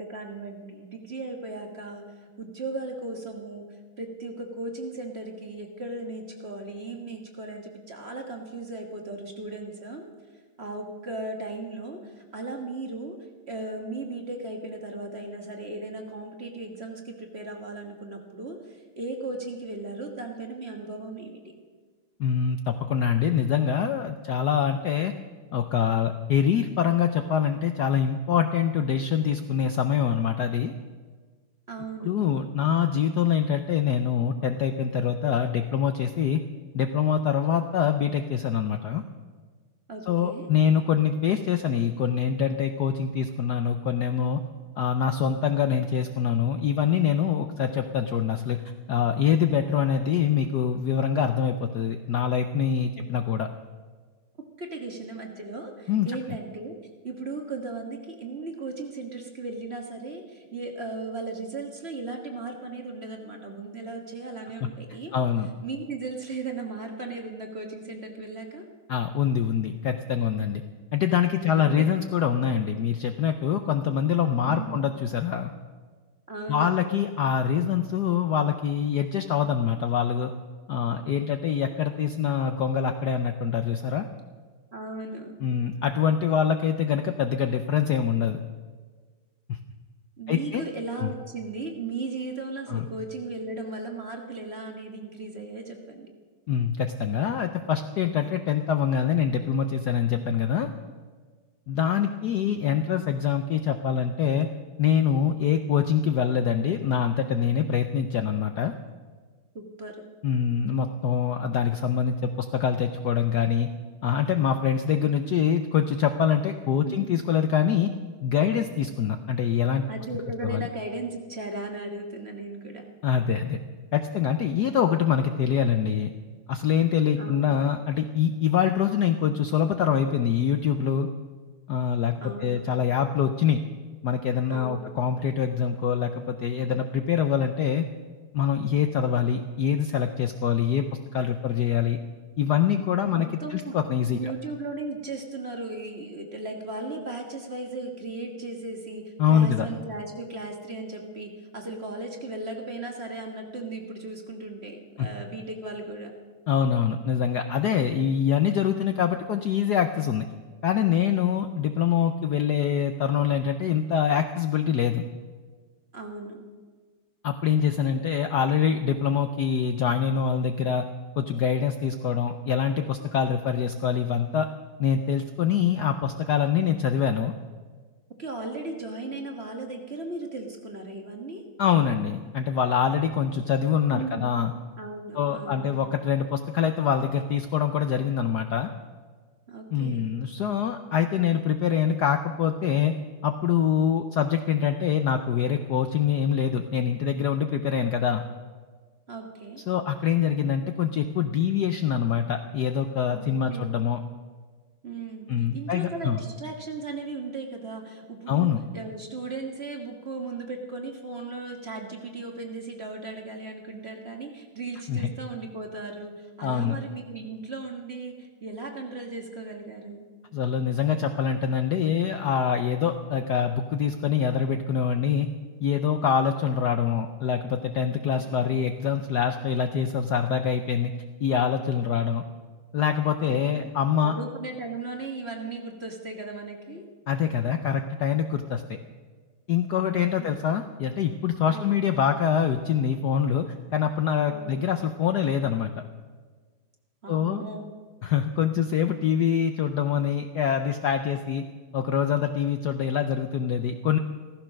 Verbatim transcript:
కానివ్వండి, డిగ్రీ అయిపోయాక ఉద్యోగాల కోసము ప్రతి ఒక్క కోచింగ్ సెంటర్‌కి ఎక్కడ నేర్చుకోవాలి, ఏం నేర్చుకోవాలి అని చెప్పి చాలా కన్‌ఫ్యూజ్ అయిపోతారు స్టూడెంట్స్. ఆ ఒక్క టైంలో అలా మీరు ఆహ్, మీ బీటెక్ అయిపోయిన తర్వాత అయినా సరే ఏదైనా కాంపిటీటివ్ ఎగ్జామ్స్‌కి ప్రిపేర్ అవ్వాలనుకున్నప్పుడు ఏ కోచింగ్‌కి వెళ్లారు? దానిపైన మీ అనుభవం ఏమిటి? హ్మ్. తప్పకుండా అండి. నిజంగా చాలా అంటే ఒక కెరీర్ పరంగా చెప్పాలంటే చాలా ఇంపార్టెంట్ డెసిషన్ తీసుకునే సమయం అనమాట అది. అవును. ఇప్పుడు నా జీవితంలో ఏంటంటే నేను టెన్త్ అయిపోయిన తర్వాత డిప్లొమా చేసి, డిప్లొమా తర్వాత బీటెక్ చేశాననమాట. So, okay. నేను కొన్ని ఫేస్ చేశాను. ఈ కొన్నేంటంటే కోచింగ్ తీసుకున్నాను. కొన్నేమో ఆహ్, నా సొంతంగా నేను చేసుకున్నాను. ఇవన్నీ నేను ఒకసారి చెప్తాను చూడండి. అసలు ఆహ్, ఏది బెటరు అనేది మీకు వివరంగా అర్థమైపోతది. నా లైఫ్‌ని చెప్పినా కూడా. ఒక్కటి క్వెషన్ మధ్యలో హ్మ్. చెప్పండి. ఏంటంటే, ఇప్పుడు కొంతమందికి ఎన్ని కోచింగ్ సెంటర్స్‌కి వెళ్ళినా సరే, ఏ ఆహ్, వాళ్ళ రిజల్ట్స్‌లో ఎలాంటి మార్పనేది ఉండదనమాట. ముందెలా వచ్చాయో అలానే ఉంటాయి. అవును. మీ రిజల్ట్స్‌లో ఏదైనా మార్పనేది ఉందా కోచింగ్ సెంటర్‌కి వెళ్ళాక? ఆ! ఉంది. ఉంది. ఖచ్చితంగా ఉందండి. అంటే దానికి చాలా ఏంటది? రీజన్స్ కూడా ఉన్నాయండి. మీరు చెప్పినట్టు కొంతమందిలో హ్మ్. మార్పుండదు చూసారా? అవును. వాళ్ళకి ఆ రీజన్స్ వాళ్ళకి అడ్జస్ట్ అవ్వదనమాట. వాళ్ళు ఆహ్, ఏంటంటే ఎక్కడ తీసిన గొంగలు అక్కడే అన్నట్టుంటారు చూసారా? అవును. హ్మ్. అటువంటి వాళ్ళకైతే గనక పెద్దగా డిఫరెన్స్ ఏముండదు. అయితే మీకు ఎలా హ్మ్. వచ్చింది? మీ జీవితంలో ఆ! అసలు కోచింగ్ వెళ్ళడం వల్ల మార్కులెలా అనేది ఇంక్రీజ్ అయ్యాయో చెప్పండి? హ్మ్. ఖచ్చితంగా. అయితే ఫస్ట్ ఏంటంటే టెన్త్ అవ్వంగానే నేను డిప్లొమా చేశానని చెప్పాను గదా! దానికి ఎంట్రన్స్ ఎగ్జామ్‌కి చెప్పాలంటే నేను ఏ కోచింగ్‌కి వెళ్ళలేదండి. నా అంతట నేనే ప్రయత్నించాననమాట. సూపర్. హ్మ్. మొత్తం దానికి సంబంధించిన పుస్తకాలు తెచ్చుకోవడం గానీ, ఆహ్, అంటే మా ఫ్రెండ్స్ దగ్గర నుంచి కొంచెం చెప్పాలంటే కోచింగ్ తీసుకోలేదు కానీ, గైడెన్స్ తీసుకున్నా. అంటే ఎలాంటి అదే పుస్తకాలు ఎవరైనా చదవాలి గైడెన్స్ ఇచ్చారా అని అడుగుతున్నా నేను కూడా. అదే. అదే. ఖచ్చితంగా. అంటే ఏదో ఒకటి మనకి తెలియాలండి. అసలేం తెలియకుండా అవును. అంటే ఇ ఇవాల్టి రోజున ఇంకొంచెం సులభతరం అయిపోయింది. ఈ యూట్యూబ్‌లు ఆహ్, లేకపోతే అవును. చాలా యాప్‌లు వచ్చినియి. మనకేదన్నా ఒక అవును. కాంపిటేటివ్ ఎగ్జామ్‌కో లేకపోతే ఏదైనా ప్రిపేర్ అవ్వాలంటే, మనం ఏది చదవాలి? ఏది సెలెక్ట్ చేసుకోవాలి? ఏ పుస్తకాలు రిఫర్ చేయాలి? ఇవన్నీ కూడా మనకి మొత్తం తెలిసిపోతున్నాయి ఈజీగా. యూట్యూబ్‌లోనే ఇచ్చేస్తున్నారు. ఈ లైక్ వాళ్ళే బ్యాచెస్ వైస్ క్రియేట్ చేసేసి అవును క్లాస్ గదా! One, class two, class three అని చెప్పి అసలు కాలేజ్‌కి వెళ్ళకపోయినా సరే అన్నట్టుంది ఇప్పుడు చూసుకుంటుంటే ఆహ్, బీటెక్ వాళ్ళు కూడా. అవునవును. నిజంగా. అదే ఇయన్నీ జరుగుతున్నాయి కాబట్టి కొంచెం ఈజీ యాక్సెస్ ఉంది. కానీ నేను డిప్లొమాకి వెళ్ళే తరుణంలో ఏంటంటే ఇంత యాక్సెసిబిలిటీ లేదు. అవును. అప్పుడేం చేశానంటే ఆల్రెడీ డిప్లొమాకి జాయిన్ అయిన వాళ్ళ దగ్గర కొంచెం గైడెన్స్ తీసుకోవడం, ఎలాంటి పుస్తకాలు రిఫర్ చేసుకోవాలి ఇవంతా నేను తెలుసుకొని ఆ పుస్తకాలన్నీ నేను చదివాను. ఓకే. ఆల్రెడీ జాయిన్ అయిన వాళ్ళ దగ్గర మీరు తెలుసుకున్నారా ఇవన్నీ? అవునండి. అంటే వాళ్ళు ఆల్రెడీ కొంచెం చదివి ఉన్నారు హుహు. కదా! అవును. సో, అంటే అవును. ఒకటి, రెండు పుస్తకాలైతే వాళ్ళ దగ్గర తీసుకోవడం కూడా జరిగిందనమాట. ఓకే. హ్మ్. సో, అయితే నేను ప్రిపేర్ అయ్యాను. కాకపోతే అప్పుడు సబ్జెక్ట్ ఏంటంటే, నాకు వేరే కోచింగ్ ఏం లేదు. నేను ఇంటి దగ్గరే ఉండి ప్రిపేర్ అయ్యాను కదా! ఓకే. సో, అక్కడేం జరిగిందంటే, కొంచెం ఎక్కువ డీవియేషన్ అనమాట. ఏదో ఒక సినిమా ఓకే. చూడ్డమో హ్మ్. హ్మ్. ఇంట్లో పైగా చాలా ఆ! డిస్ట్రాక్షన్స్ అనేవి ఉంటాయి కదా! ఇప్పుడు అవును. ఆహ్, స్టూడెంట్సే బుక్కు ముందు పెట్టుకొని ఫోన్‌లో చాట్ జీపీటీ ఓపెన్ చేసి డౌట్ అడగాలి అనుకుంటారు కానీ, రీల్స్ అదే. చూస్తా ఉండిపోతారు. అలా అవును. మరి మీరు ఇంట్లో ఉండి ఎలా కంట్రోల్ చేసుకోగలిగారు? అసలు నిజంగా చెప్పాలంటేనండి, ఆహ్, ఏదో ఇక బుక్ తీసుకొని ఎదర పెట్టుకునేవాడిని. ఏదో ఒక ఆలోచనలు రావడమో, లేకపోతే టెన్త్ క్లాస్‌లో అరే! ఎగ్జామ్స్ లాస్ట్‌లో ఇలా చేసాం సరదాగా అయిపోయింది. ఈ ఆలోచనలు రావడం. లేకపోతే అవును. అమ్మ చదువుకునే టైంలోనే ఇవన్నీ గుర్తొస్తాయి కదా మనకి. అదే కదా! కరెక్ట్ టైంకి గుర్తొస్తాయి. ఇంకొకటేంటో హ్మ్. తెలుసా? అంటే ఇప్పుడు సోషల్ ఏంటి? మీడియా బాగా వచ్చింది ఫోన్‌లు. కానీ అప్పుడు నా అవును. దగ్గర అసలు ఫోనే లేదనమాట. సో, అమ్మో! కొంచెం సేపు టీవీ చూడ్డం అని ఆహ్, అది స్టార్ట్ చేసి, ఒక రోజంతా టీవీ చూడడం ఇలా జరుగుతుండేది. కొన్ని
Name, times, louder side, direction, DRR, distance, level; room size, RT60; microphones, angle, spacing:
voice 1, 0.0-3.6 4.0-10.1 10.6-13.1 13.5-21.4 31.7-32.2 39.9-40.5 54.6-65.1 65.6-68.6 71.5-72.0 74.4-74.8 76.3-76.7 84.7-85.3 90.2-96.1 109.5-110.1 116.8-117.2 119.9-122.8 127.2-127.5 132.2-132.6 134.5-134.9 143.1-143.7 144.1-156.1 165.9-166.4 178.2-181.4 183.9-184.3 184.8-185.7 189.5-190.1 199.1-199.6 203.1-203.2 203.5-203.7 204.8-220.1 228.1-228.5 233.3-233.7 234.0-236.8 240.2-240.3 241.4-241.8 244.3-244.6 247.0-247.7, right 3 dB, 30° right, 2 dB, 1.7 m, -36 dB
voice 2, 22.2-25.1 25.5-30.7 32.0-36.4 36.7-39.0 40.1-44.4 44.8-48.6 48.9-53.5 55.9-56.1 65.1-65.5 68.9-70.6 70.9-75.5 76.5-80.3 80.7-84.1 85.4-88.4 89.5-89.6 90.3-90.6 91.0-91.1 92.7-92.9 96.5-100.7 101.7-104.5 104.8-108.7 110.2-113.7 114.0-117.9 118.2-119.8 120.4-120.7 123.0-123.6 123.9-126.1 126.5-131.1 131.7-133.6 134.0-137.8 138.3-140.9 141.1-142.0 142.4-144.3 149.2-149.7 155.0-155.1 156.5-160.3 160.6-165.0 167.2-170.8 171.2-174.5 174.8-177.3 181.6-184.5 185.1-188.7 189.7-192.9 193.2-198.2 199.7-204.0 205.3-206.2 208.3-208.6 214.9-215.1 216.4-216.8 220.3-225.3 225.6-230.9 231.2-232.2 232.7-234.2 237.1-238.8 239.5-243.5 243.7-245.7 247.1-247.4 248.0-251.4 251.7-254.0, left 8 dB, 65° left, 7 dB, 1.0 m, -25 dB
15.0 x 15.0 x 6.3 m, 1.5 s
omnidirectional pair, 2.4 m